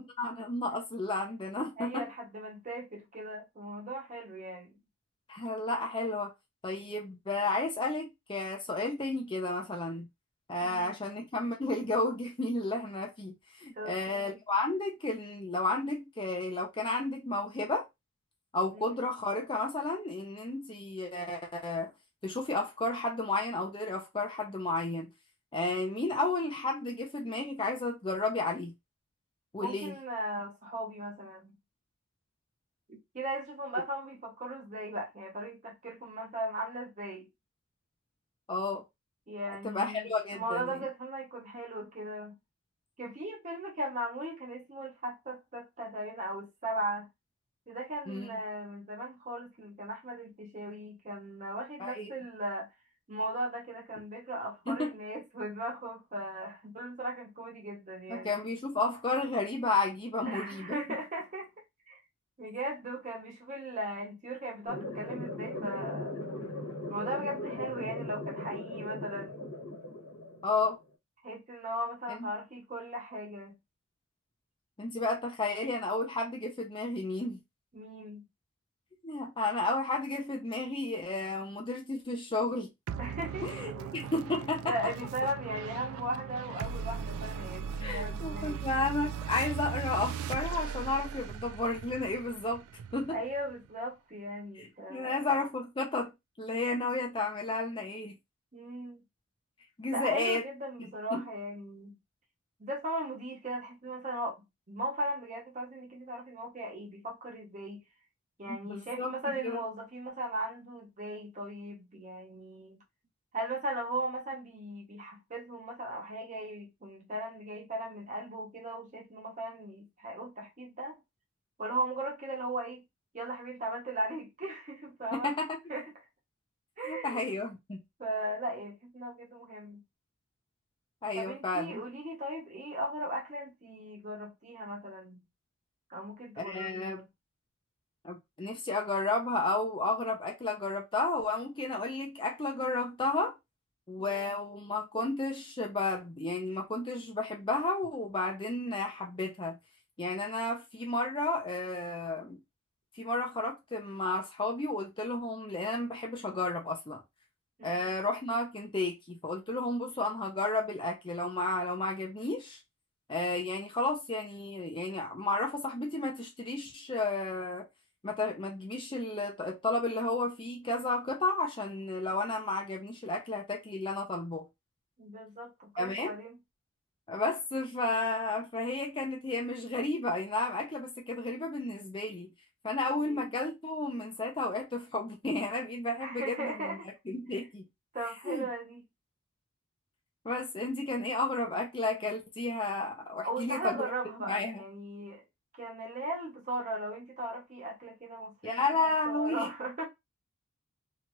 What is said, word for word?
عن النقص اللي عندنا. هي لحد ما نسافر كده، الموضوع حلو يعني. لا حلوة. طيب آه، عايز أسألك آه، سؤال تاني كده مثلا، آه، مم. عشان نكمل الجو الجميل اللي احنا فيه. آه، اوكي. لو عندك ال- لو عندك آه، لو كان عندك موهبة أو مم. قدرة خارقة مثلا إن انتي آه، تشوفي أفكار حد معين أو تقري أفكار حد معين، آه، مين أول حد جه في دماغك عايزة تجربي عليه وليه؟ ممكن آه، صحابي مثلا كده، عايز اشوفهم افهم بيفكروا ازاي بقى، يعني طريقة تفكيرهم مثلا عاملة ازاي. اه، تبقى يعني حلوة جدا الموضوع ده دي. بجد فيلم هيكون حلو كده. كان في فيلم كان معمول كان اسمه الحاسة الستة تقريبا أو السبعة. ده كان مم. آه، من زمان خالص، اللي كان أحمد الفيشاوي كان واخد نفس أيوة. ال- الموضوع ده كده، كان بيقرأ أفكار الناس ودماغهم. فالفيلم بصراحة كان كوميدي جدا يعني. فكان بيشوف أفكار غريبة عجيبة مريبة. بجد، وكان بيشوف ال- الطيور كانت بتقعد تتكلم ازاي. فالموضوع بجد حلو يعني، لو كان حقيقي مثلا، اه. تحس ان هو مثلا انت تعرفي كل حاجة. انت بقى تخيلي انا اول حد جه في دماغي مين؟ مين؟ انا اول حد جه في دماغي آه، مديرتي في الشغل. لا، دي فعلا يعني أهم واحدة وأول واحدة فعلا هي دي اللي جابت في دماغي. فانا عايزه اقرا افكارها عشان اعرف هي بتدبر لنا ايه بالظبط. أيوه بالظبط يعني ف انا عايزه اعرف الخطط اللي هي ناويه تعملها لنا ايه. مم. لا، حلو جزاءات. جدا بصراحة يعني. ده طبعا المدير كده، تحسي مثلا هو ما هو فعلا بجد تعرفي انك انت تعرفي ان هو فيها ايه، بيفكر ازاي. يعني شايفة بالظبط مثلا كده. الموظفين مثلا عنده ازاي، طيب يعني هل مثلا لو هو مثلا بي بيحفزهم مثلا او حاجة، يكون فعلا جاي فعلا من قلبه وكده، وشايف ان هم فعلا يستحقوا التحفيز ده، ولا هو مجرد كده اللي هو ايه، يلا حبيبي انت عملت اللي عليك. فاهمة. ايوه. فلا يعني بحس انها بجد مهم. طب ايوه انتي فعلا. قوليلي، طيب ايه اغرب اكلة انتي جربتيها مثلا، او ممكن تجربيها؟ آه، نفسي اجربها او اغرب اكله جربتها، هو ممكن اقولك اكله جربتها و- مم. وما كنتش ب... يعني ما كنتش بحبها وبعدين حبيتها. يعني انا في مره آه، في مره خرجت مع اصحابي وقلت لهم لان انا ما بحبش اجرب اصلا. مم. آه، رحنا كنتاكي فقلت لهم بصوا انا هجرب الاكل لو ما لو ما عجبنيش آه، يعني خلاص يعني يعني معرفه صاحبتي ما تشتريش آه، ما ت- ما تجيبيش ال- الطلب اللي هو فيه كذا قطع عشان لو انا ما عجبنيش الاكل هتاكلي اللي انا طالباه. بالظبط، كويس تمام. بعدين. بس ف... فهي كانت هي مش غريبة اي نعم أكلة بس كانت غريبة بالنسبة لي. فأنا أول ما مم. أكلته من ساعتها وقعت في حبه. يعني أنا بقيت بحب جدا الكنتاكي. طب حلوة دي. بس انتي كان ايه اغرب اكلة اكلتيها واحكي لي وسهلة تجربتك اجربها بقى معاها. يعني. كان اللي هي البصارة، لو انتي تعرفي اكلة كده يا مصرية اسمها لهوي. بصارة.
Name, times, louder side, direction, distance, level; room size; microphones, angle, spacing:
voice 1, 0.0-2.1 5.3-6.3 6.6-10.1 10.5-17.9 18.5-21.9 22.2-25.1 25.5-28.7 29.5-29.9 38.5-38.8 39.5-40.8 48.1-48.4 51.8-52.1 54.7-54.9 58.1-60.8 70.4-70.8 74.8-77.4 79.0-82.7 83.4-84.7 87.8-92.6 92.9-93.2 94.6-98.2 99.8-100.4 100.8-101.3 108.5-109.1 109.4-109.6 125.1-125.6 126.8-127.8 131.0-131.8 136.4-137.0 138.0-143.3 143.9-149.6 150.0-152.4 153.0-157.0 157.6-162.6 163.1-167.6 168.0-174.5 175.8-176.1 177.1-182.3 182.6-186.8 187.1-187.7 188.3-188.5 190.2-193.9 194.3-194.6 198.4-199.5, left 2 dB, 25° left, 0.5 m, -32 dB
voice 2, 1.8-4.7 10.6-10.9 13.8-14.4 18.7-18.9 29.6-31.5 32.9-37.3 39.3-42.3 43.0-47.1 47.7-52.7 53.1-58.4 60.2-61.5 61.9-62.0 62.4-66.2 66.9-69.3 71.2-73.5 77.7-78.2 83.0-83.9 84.7-88.6 93.1-95.2 98.5-99.0 99.9-101.9 102.6-107.8 108.4-112.8 113.3-121.0 121.6-122.8 123.1-125.3 125.7-125.8 126.8-127.3 128.0-129.8 131.1-135.2 135.9-137.0 144.0-144.3 157.6-157.9 175.0-176.4 183.0-183.2 186.0-186.9 187.9-188.8 193.2-195.2 195.5-199.8, right 1 dB, 35° right, 0.8 m, -38 dB
sound 1, 64.7-70.7, left 1 dB, 90° left, 1.1 m, -39 dB
sound 2, 82.9-93.7, right 7 dB, 90° right, 0.3 m, -39 dB
2.9 x 2.4 x 2.9 m
head